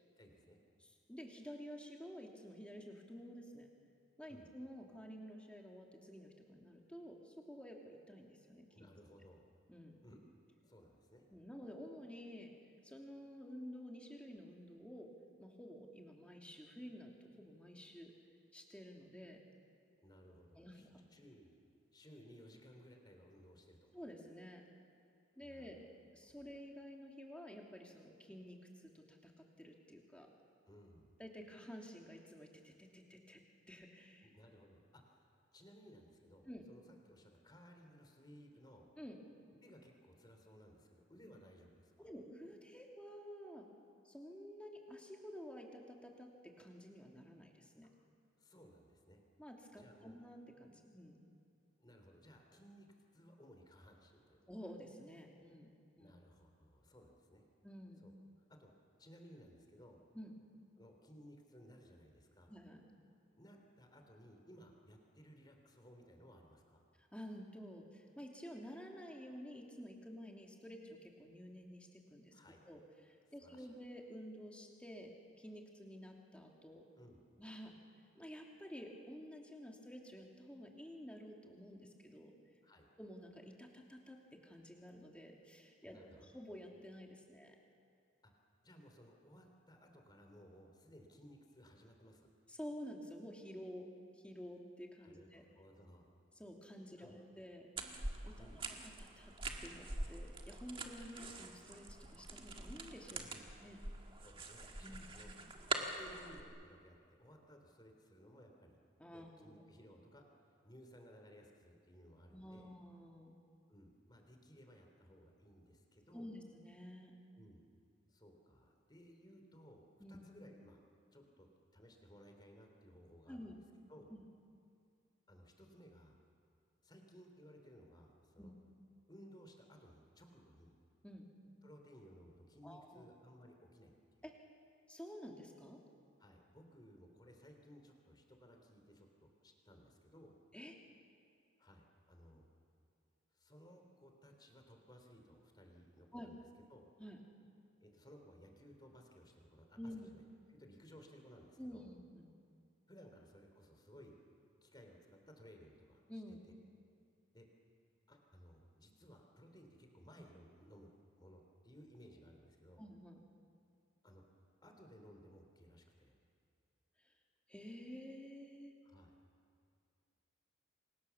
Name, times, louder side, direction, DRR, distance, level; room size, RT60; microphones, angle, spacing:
voice 1, 0.2-0.6 4.3-4.5 8.7-9.4 10.0-10.2 10.6-11.3 20.0-21.6 21.9-23.9 25.4-25.8 26.2-26.4 30.7-31.1 34.2-38.9 39.6-42.1 48.4-49.2 49.7-50.2 51.8-52.9 53.1-54.4 56.0-57.5 58.0-58.1 58.5-58.7 59.0-60.0 60.8-62.5 63.4-66.8 72.3-72.6 73.4-73.7 77.0-77.2 82.6-82.9 85.8-86.3 88.2-88.3 88.6-92.3 95.0-96.1 97.0-97.2 98.3-98.6 103.2-103.5 104.2-105.3 105.7-108.8 109.1-110.3 110.6-112.7 113.7-116.3 117.3-117.7 118.1-120.8 121.1-123.5 123.9-124.1 125.3-126.2 126.8-128.5 129.1-130.8 131.6-134.3 136.2-140.4 141.6-142.5 143.3-146.4 146.7-146.9 147.8-150.2 150.5-151.9 152.9-154.1 154.6-156.5 157.3-157.5 158.1-162.8 164.0-164.2 164.6-166.2 168.8-169.1, equal, 20° left, 3 dB, 3.4 m, -60 dB
voice 2, 0.8-3.7 4.2-8.9 9.7-10.0 11.3-12.5 12.8-15.1 15.4-18.1 18.5-19.4 20.6-20.9 23.9-24.6 25.4-25.9 26.1-30.3 31.2-33.4 33.7-34.3 36.4-36.7 39.0-39.2 42.0-43.7 44.0-47.9 49.4-51.2 54.5-55.7 56.0-56.1 57.6-58.1 60.1-60.3 62.5-62.8 67.0-72.4 72.7-75.1 75.4-76.8 77.4-77.7 78.1-82.3 83.0-86.0 86.3-87.6 92.5-93.9 94.1-95.4 96.4-97.7 98.2-98.5 99.0-99.3 99.6-103.2 103.6-103.8 104.8-105.0 105.4-105.6 109.0-109.5 112.3-113.4 116.1-117.1 120.0-120.2 123.3-123.6 124.1-124.2 128.4-128.5 131.0-131.3 132.6-133.1 134.2-134.3 134.9-135.8 140.5-140.7 146.1-146.3 147.0-147.2 149.8-150.1 151.6-152.3 156.1-156.4 162.8-163.2 167.0-167.1 167.5-168.7, equal, 5° left, 0 dB, 2.8 m, -51 dB
sound 1, 97.8-106.4, right 2 dB, 25° right, 1.8 m, -45 dB
29.0 x 24.5 x 7.2 m, 2.4 s
head